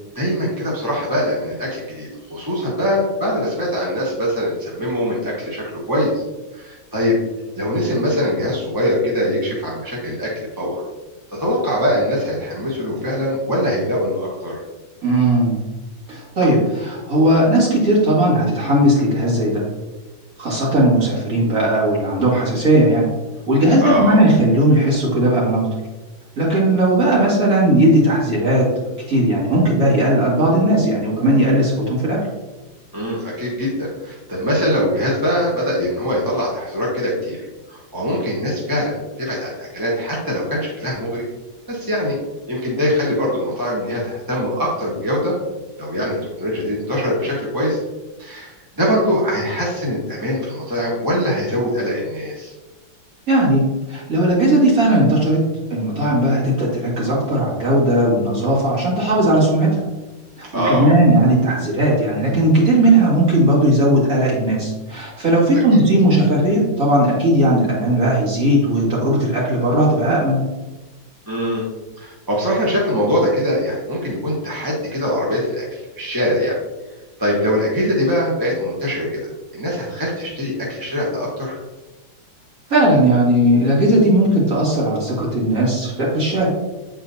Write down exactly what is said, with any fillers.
دايمًا كده بصراحة باقلق من الأكل الجديد، خصوصًا بقى بعد ما سمعت عن ناس مثلًا اتسمموا من أكل شكله كويس. طيب لو نزل مثلًا جهاز صغير كده يكشف عن مشاكل الأكل فورًا، تتوقع بقى الناس هيتحمسوا له فعلًا والّا هيقلقوا منه أكتر؟ إمم. طيب، هو ناس كتير طبعًا هتتحمّس لجهاز زي ده، خاصةً المسافرين بقى واللي عندهم حساسية يعني، والجهاز ده كمان آه. هيخلّيهم يحسّوا كده بأمان أكتر. لكن لو بقى مثلًا يدّي تحذيرات كتير يعني ممكن بقى يقلّق بعض الناس يعني وكمان يقلل ثقتهم في الأكل. إمم، أكيد جدًا. طب مثلًا لو الجهاز بقى بدأ إن هو يطلّع تحذيرات كده كتير، هو ممكن الناس فعلًا تبعد عن الأكلات حتى لو كان شكلها مغري؟ بس يعني يمكن ده يخلّي برضه المطاعم إن هي تهتم أكتر بالجودة، لو يعني التكنولوجيا دي انتشرت بشكل كويس، ده برضه هيحسّن الأمان في المطاعم والّا هيزوّد قلق الناس؟ يعني لو الأجهزة دي فعلًا انتشرت، المطاعم بقى هتبدأ تركّز أكتر على الجودة والنضافة عشان تحافظ على سمعتها. آه. وكمان يعني التحذيرات يعني لكن كتير منها ممكن برضه يزود قلق الناس. فلو في أكيد. تنظيم وشفافية طبعا أكيد يعني الأمان بقى هيزيد وتجربة الأكل بره هتبقى أأمن. إمم. هو بصراحة أنا شايف الموضوع ده كده يعني ممكن يكون تحدي كده لعربيات الأكل في الشارع يعني. طيب لو الأجهزة دي بقى بقت منتشرة كده، الناس هتخاف تشتري أكل الشارع ده أكتر؟ فعلا يعني الأجهزة دي ممكن تأثر على ثقة الناس في أكل الشارع،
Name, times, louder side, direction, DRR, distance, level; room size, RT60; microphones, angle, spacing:
voice 1, 0.1-6.2 6.5-7.2 7.5-10.8 11.3-14.6 23.8-24.2 32.9-41.3 41.7-42.1 42.5-45.3 45.8-47.8 48.2-52.5 60.5-60.9 65.7-65.8 71.3-71.6 72.0-76.6 77.2-79.2 79.5-81.6, equal, 15° right, -4 dB, 0.9 m, -22 dB
voice 2, 15.0-15.6 16.1-19.6 20.4-23.1 23.5-25.6 26.4-28.7 29.1-32.2 53.3-55.4 55.7-59.9 60.4-70.4 82.7-86.5, right 1 dB, 45° right, -5 dB, 2.3 m, -17 dB
8.5 x 4.3 x 2.7 m, 1.1 s
omnidirectional pair, 2.1 m